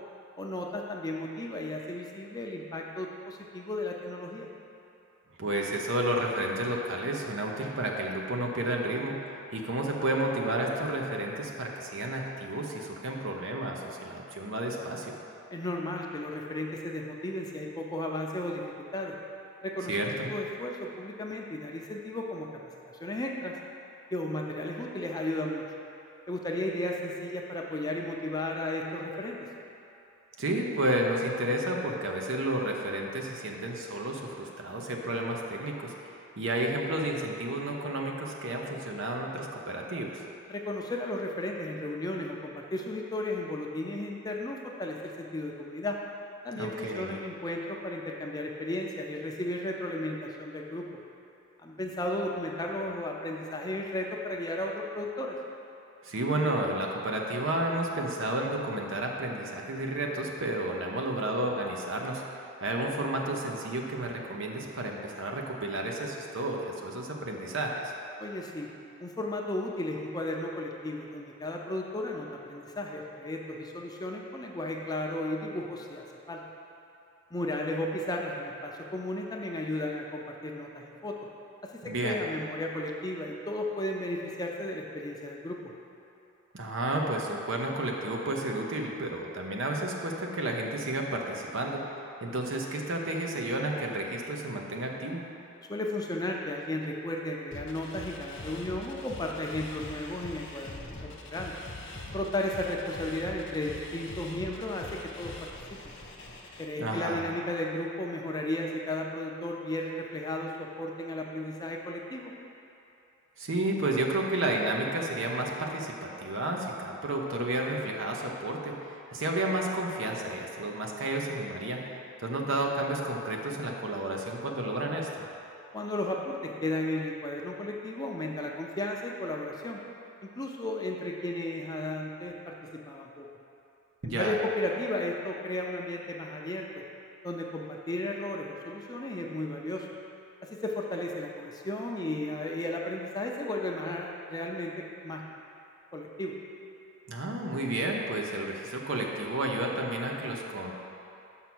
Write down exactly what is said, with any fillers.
o notas también motiva y hace visible el impacto positivo de la tecnología. Pues eso de los referentes locales suena útil para que el grupo no pierda el ritmo. ¿Y cómo se puede motivar a estos referentes para que sigan activos si surgen problemas o si la adopción va despacio? Es normal que los referentes se desmotiven si hay pocos avances o dificultades. Reconocer ¿Cierto? su esfuerzo públicamente y dar incentivos como capacitaciones extras y o materiales útiles ayuda mucho. ¿Te gustaría ideas sencillas para apoyar y motivar a estos referentes? Sí, pues nos interesa porque a veces los referentes se sienten solos o frustrados si hay problemas técnicos. Y hay ejemplos de incentivos no económicos que han funcionado en otras cooperativas. Reconocer a los referentes en reuniones o compartir sus historias en boletines internos fortalece el sentido de comunidad. También Ok. funcionan encuentros para intercambiar experiencias y recibir retroalimentación del grupo. ¿Han pensado documentar los aprendizajes y retos para guiar a otros productores? Sí, bueno, en la cooperativa hemos pensado en documentar aprendizajes y retos, pero no hemos logrado organizarnos. ¿Hay algún formato sencillo que me recomiendes para empezar a recopilar esas historias o esos aprendizajes? Oye, sí, un formato útil es un cuaderno colectivo donde cada productor anota aprendizajes, retos y soluciones con lenguaje claro y dibujos si hace falta. Murales o pizarras en espacios comunes también ayudan a compartir notas y fotos. Así se crea Bien. memoria colectiva y todos pueden beneficiarse de la experiencia del grupo. Ah, pues un cuaderno colectivo puede ser útil, pero también a veces cuesta que la gente siga participando. Entonces, ¿qué estrategias ayudan a que el registro se mantenga activo? Suele funcionar que alguien recuerde agregar notas en cada reunión o comparta ejemplos nuevos en el cuaderno general. Rotar esa responsabilidad entre distintos miembros hace que todos participen. ¿Crees que la Ajá. dinámica del grupo mejoraría si cada productor viera reflejado su aporte en el aprendizaje colectivo? Sí, pues yo creo que la dinámica sería más participativa si cada productor viera reflejado su aporte. Así habría más confianza y hasta los más caídos se animarían. ¿Tú has notado cambios concretos en la colaboración cuando logran esto? Cuando los aportes quedan en el cuaderno colectivo, aumenta la confianza y colaboración, incluso entre quienes antes participaban poco. En varias Ya. cooperativas esto crea un ambiente más abierto, donde compartir errores o soluciones es muy valioso. Así se fortalece la cohesión y, eh, y el aprendizaje se vuelve más, realmente más colectivo. Ah, muy bien, pues el registro colectivo ayuda también a que los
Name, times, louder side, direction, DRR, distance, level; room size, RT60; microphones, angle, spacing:
voice 1, 0.4-4.5 15.5-18.6 18.9-19.1 19.6-22.5 23.0-23.6 24.1-25.6 26.3-29.4 40.5-46.0 46.4-50.9 51.6-55.4 68.2-68.7 69.0-76.4 77.3-81.2 81.6-85.6 95.7-101.5 102.1-105.8 106.6-112.3 125.7-129.8 130.2-133.3 134.0-136.8 137.2-139.9 140.4-145.2 145.9-146.3, left 1 dB, 20° left, 0 dB, 0.6 m, -34 dB
voice 2, 5.4-15.2 19.9-20.3 30.4-40.2 46.6-47.2 56.0-62.2 62.6-67.7 81.8-82.2 86.5-95.2 106.8-107.3 113.4-121.8 122.2-125.3 134.0-134.4 147.1-150.7, right 1 dB, 65° right, 0 dB, 0.9 m, -31 dB
sound 1, 97.5-106.7, left 2 dB, 60° left, 1.0 m, -43 dB
5.7 x 5.6 x 6.2 m, 2.7 s
head